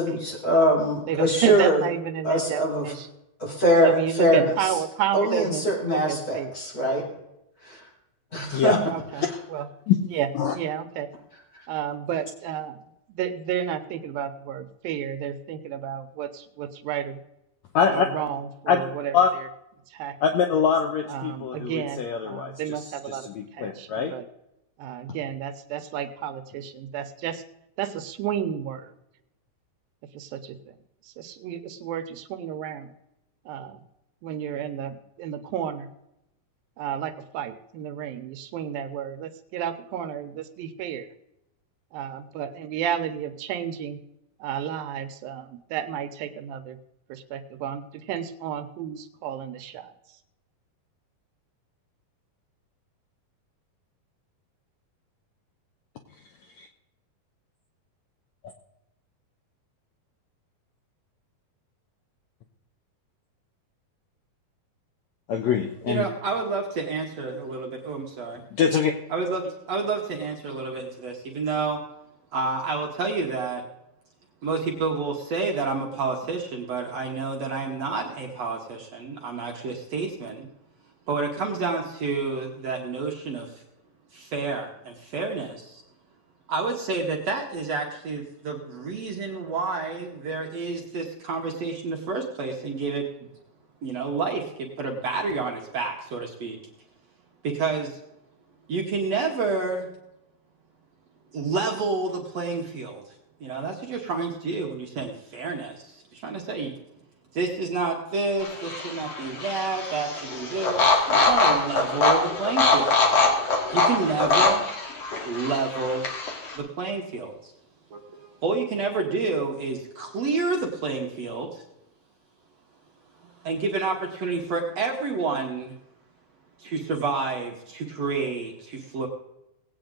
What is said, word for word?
um, They don't, that's not assure even in that us of a, definition. a So fair when you look at power, fairness, power only in doesn't certain look at space. aspects, right? Yeah. Okay, well, yeah, yeah, okay. Um, but, uh, they, they're not thinking about the word fair, they're thinking about what's, what's right or I, I, wrong I, for whatever I, they're attacking. I've met a lot of rich people um, who again, would say otherwise. Uh, they just, must have a lot of compassion, right? But, uh, again, that's that's like politicians. That's just that's a swing word, if it's such a thing. It's, just, it's the word you swing around uh, when you're in the in the corner, uh, like a fight in the ring. You swing that word. Let's get out the corner. Let's be fair. Uh, but in reality of changing uh, lives, um, that might take another perspective on. Depends on who's calling the shots. Agreed. You know, I would love to answer a little bit. Oh, I'm sorry. That's okay. I would love, I would love to answer a little bit to this, even though uh, I will tell you that most people will say that I'm a politician, but I know that I am not a politician. I'm actually a statesman. But when it comes down to that notion of fair and fairness, I would say that that is actually the reason why there is this conversation in the first place, and give it, you know, life, it put a battery on its back, so to speak, because you can never level the playing field. You know, that's what you're trying to do when you're saying fairness. You're trying to say, this is not this, this should not be that, that should be this. You're trying to level the playing field. You can never level the playing field. All you can ever do is clear the playing field and give an opportunity for everyone to survive, to create, to flip.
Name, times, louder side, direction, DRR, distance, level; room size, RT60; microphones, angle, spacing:
voice 1, 0.0-1.8 2.2-2.9 3.4-4.4 5.1-7.0 7.6-7.8 8.3-8.8, equal, 25° left, -4 dB, 5.0 m, -22 dB
voice 2, 1.1-3.1 3.8-6.5 8.9-9.7 10.0-11.1 11.7-12.8 13.1-17.2 17.9-19.1 19.9-20.2 21.1-24.2 24.8-27.4 27.8-28.9 30.1-30.6 31.0-32.9 33.5-33.8 34.2-35.9 36.8-41.1 41.9-44.0 44.4-46.8 47.1-49.9, right 9 dB, 85° right, 9 dB, 2.6 m, -31 dB
voice 3, 8.5-8.8 9.2-9.3 9.9-10.0 10.3-10.5 17.7-18.1 18.7-18.8 19.1-19.3 20.2-24.1 56.6-56.7 65.3-66.1 68.5-68.9, left 7 dB, 70° left, 5 dB, 1.7 m, -24 dB
voice 4, 65.9-68.4 69.1-71.8 72.3-73.6 74.4-80.5 81.1-83.5 84.1-85.8 86.5-93.0 93.8-96.6 97.4-98.0 98.7-99.9 101.3-103.0 103.4-106.7 107.3-113.1 113.7-114.7 115.2-116.1 116.5-117.5 117.9-121.6 123.4-125.7 126.6-129.1, right 4 dB, 55° right, 0 dB, 2.3 m, -29 dB
sound 1, 108.4-116.6, left 3 dB, 45° left, 3.2 m, -23 dB
19.5 x 8.8 x 3.9 m, 0.86 s
omnidirectional pair, 4.1 m